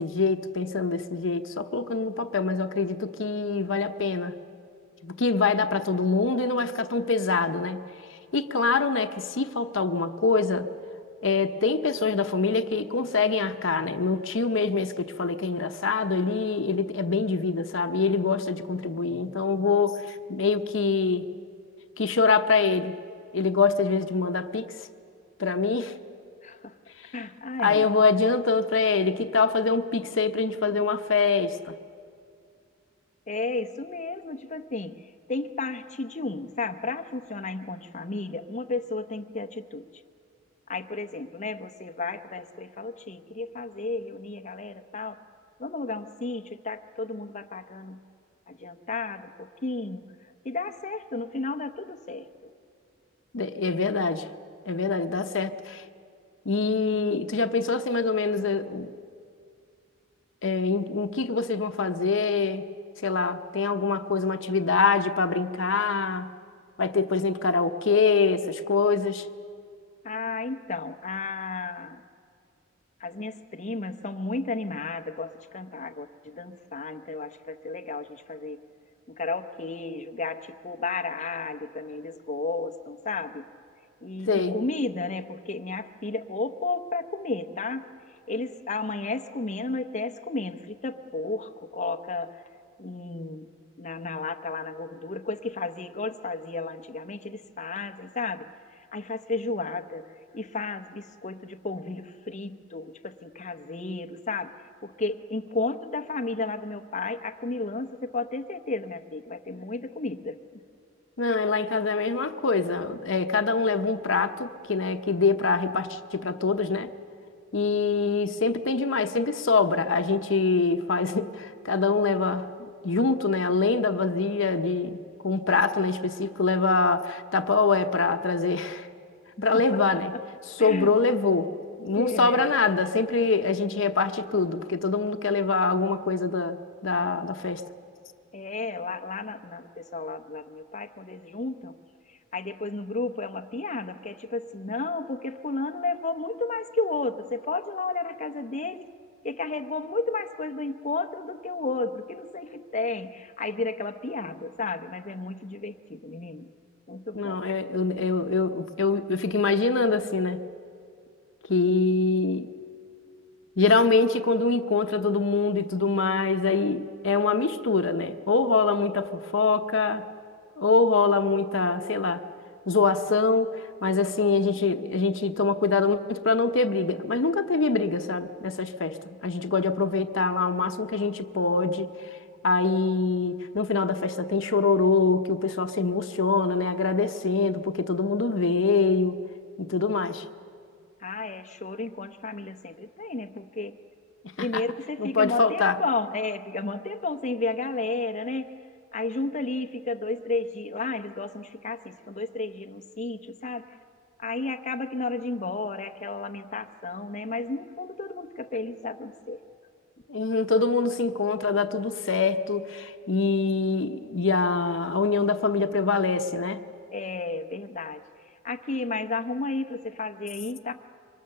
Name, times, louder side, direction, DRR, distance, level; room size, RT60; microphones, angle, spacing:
voice 1, 0.0-4.3 5.0-7.8 8.3-10.7 11.2-21.2 22.0-22.9 23.3-24.7 25.4-25.9 27.6-31.7 53.3-54.2 54.7-55.8 56.5-58.9 60.4-62.7 63.0-66.3 66.8-69.2 84.3-84.6 111.2-116.9 117.5-125.0 125.2-128.9 129.4-130.1 130.6-131.5 131.8-137.6 157.1-160.4 161.5-162.5 163.6-170.0 170.6-172.2 172.7-173.6 173.8-181.9 182.4-189.2 189.6-190.2 194.4-194.6 195.0-195.8 210.1-216.6, left 4 dB, 70° left, 8 dB, 0.8 m, -24 dB
voice 2, 26.4-26.7 27.1-27.9 33.3-34.9 35.3-39.8 40.7-45.2 45.6-48.0 48.5-50.0 50.4-52.5 70.0-72.0 73.0-78.6 79.2-83.4 84.0-87.8 88.3-92.4 92.8-93.5 93.8-98.4 98.9-100.0 100.3-104.5 104.8-110.4 129.5-129.6 130.6-131.0 132.0-132.6 138.3-141.7 142.1-148.9 149.2-156.5 156.9-157.4 191.0-193.7 194.4-198.5 198.9-203.6 204.2-209.4 216.9-218.0 218.4-220.7, left 3 dB, 40° left, 6 dB, 0.8 m, -32 dB
26.5 x 24.0 x 6.6 m, 2.3 s
head